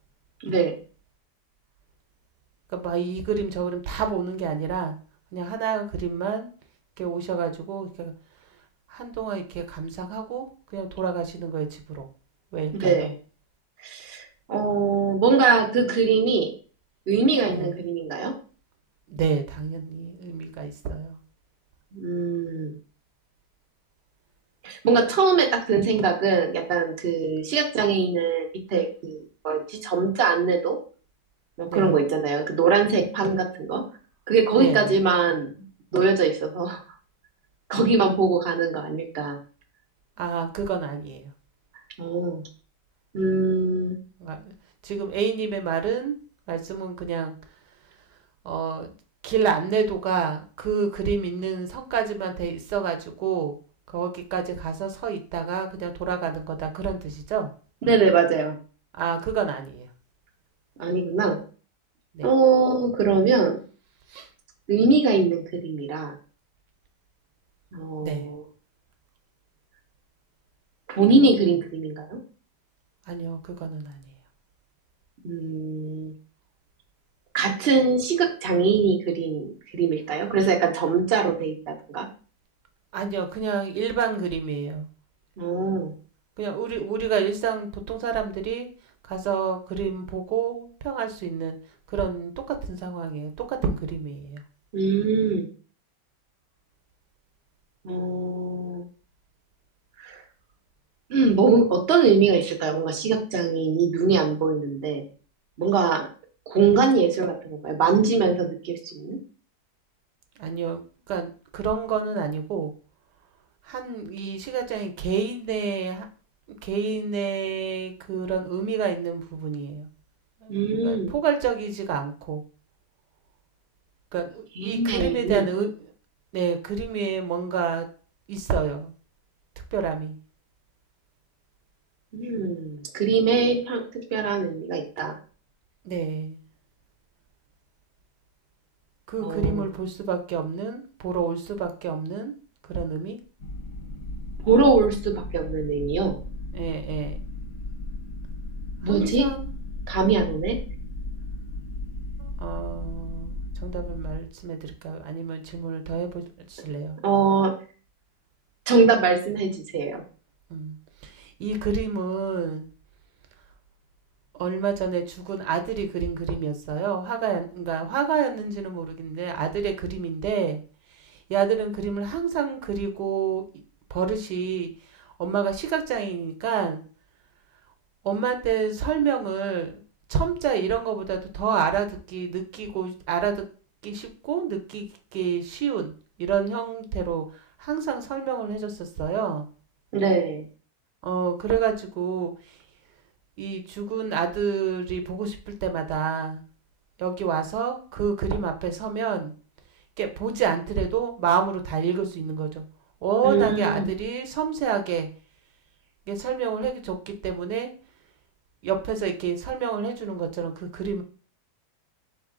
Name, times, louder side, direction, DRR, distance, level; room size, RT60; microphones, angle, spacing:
voice 1, 0.4-0.7 12.7-13.1 13.8-16.5 17.1-18.3 21.9-22.7 24.6-29.2 29.4-30.8 31.6-33.8 34.3-35.5 35.9-36.8 37.7-39.4 42.0-42.4 43.1-44.0 57.9-58.6 60.8-61.4 62.2-63.6 64.7-66.1 67.7-68.4 70.9-72.2 75.2-76.1 77.3-82.1 85.4-85.9 94.7-95.5 97.8-98.8 100.0-100.2 101.1-105.0 105.6-106.1 106.5-109.2 120.5-121.1 124.6-125.4 132.1-135.2 139.2-139.6 144.5-146.1 148.8-149.3 149.9-150.6 157.0-157.5 158.7-160.0 189.9-190.4 203.2-203.8, right 5 dB, 55° right, 3 dB, 0.7 m, -22 dB
voice 2, 2.7-4.9 5.3-6.5 7.0-8.1 8.9-10.5 10.7-12.1 12.5-13.1 17.5-17.7 19.1-21.2 31.7-32.0 33.2-33.4 34.5-35.0 40.2-41.3 44.2-44.5 44.8-46.2 46.5-47.3 48.4-48.9 49.2-53.6 53.9-57.5 59.0-59.9 62.1-62.3 64.1-64.3 68.0-68.3 73.1-74.1 82.9-84.9 86.4-88.7 89.1-91.5 91.9-94.4 110.4-110.8 111.1-112.7 113.6-116.1 116.6-119.9 120.4-122.4 124.1-125.7 126.3-127.9 128.3-128.9 129.7-130.2 135.8-136.4 139.1-142.3 142.7-143.2 146.5-147.2 148.8-149.5 152.2-157.0 160.5-160.8 161.0-162.7 164.4-170.6 171.0-173.4 173.9-176.8 178.0-179.8 180.1-183.4 183.8-184.9 185.1-185.9 186.2-189.5 191.0-192.3 193.4-196.4 197.0-199.3 200.0-202.6 203.0-205.1 206.1-207.7 208.6-211.0, right 7 dB, 75° right, 6 dB, 1.2 m, -28 dB
sound 1, 143.4-154.2, left 2 dB, 60° left, 1.3 m, -35 dB
4.0 x 3.0 x 3.6 m, 0.38 s
omnidirectional pair, 1.8 m